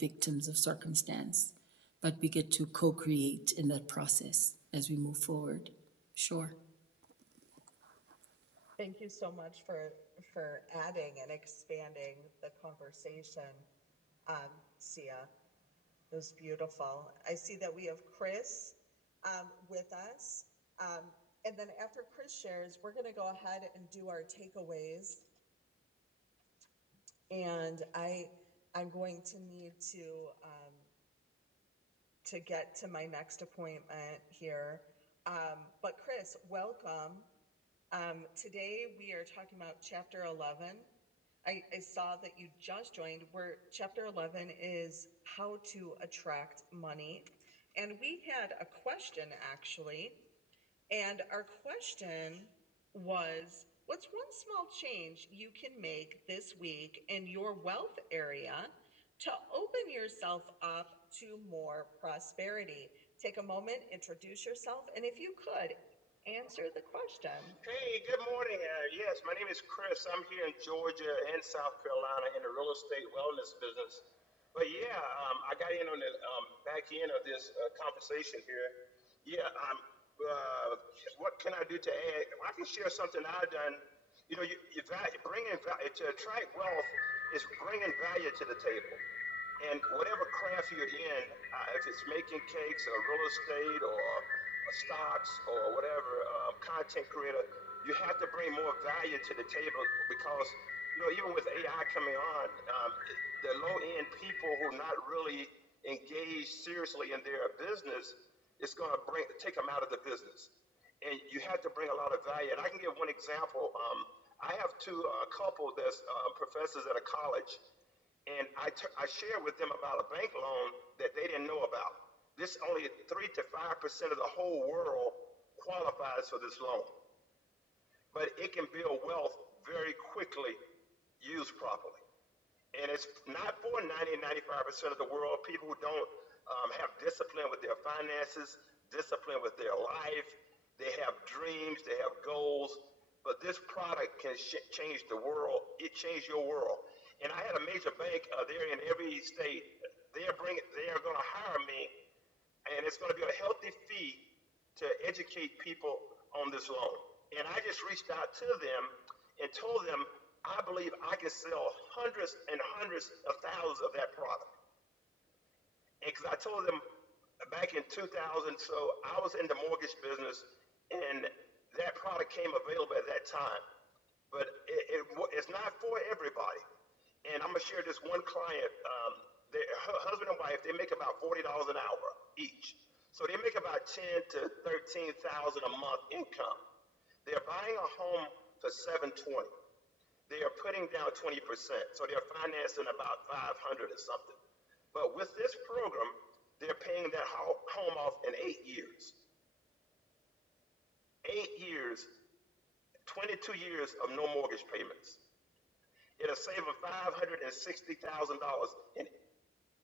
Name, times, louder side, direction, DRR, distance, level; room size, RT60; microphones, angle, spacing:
voice 1, 0.0-1.5 2.0-5.6 6.2-6.5, right 5 dB, 65° right, 13 dB, 0.7 m, -35 dB
voice 2, 8.8-13.6 14.3-15.3 16.1-18.7 19.2-20.4 20.8-21.1 21.4-25.1 27.3-28.3 28.7-30.8 32.2-34.8 35.2-37.2 37.9-40.9 41.4-50.1 50.9-52.5 52.9-65.8 66.2-67.6, right 2 dB, 35° right, 10 dB, 1.0 m, -44 dB
voice 3, 67.4-74.0 74.5-78.7 79.3-79.8 80.2-83.8 84.3-89.0 89.6-94.2 94.6-97.4 97.8-99.9 100.2-100.5 101.0-105.5 105.8-108.1 108.6-110.5 111.0-114.1 114.4-117.6 118.3-120.7 121.0-121.9 122.4-125.1 125.6-126.9 128.1-129.4 129.6-130.6 131.2-131.9 132.7-138.6 138.9-140.3 140.8-142.8 143.2-151.9 152.6-154.2 154.8-156.0 156.3-157.0 157.3-158.9 159.4-160.1 160.4-164.4 166.0-166.8 167.4-170.4 170.9-171.3 171.7-173.6 174.3-176.6 177.2-179.2 179.5-182.7 183.1-186.6 187.3-188.3 188.6-189.5 190.3-194.2 194.9-196.1 196.6-199.1 201.2-202.1 203.1-205.2 206.2-209.1, equal, 5° right, 6 dB, 0.6 m, -39 dB
sound 1, 86.6-104.7, left 3 dB, 55° left, 0.6 m, -42 dB
25.5 x 13.0 x 7.9 m, 0.98 s
head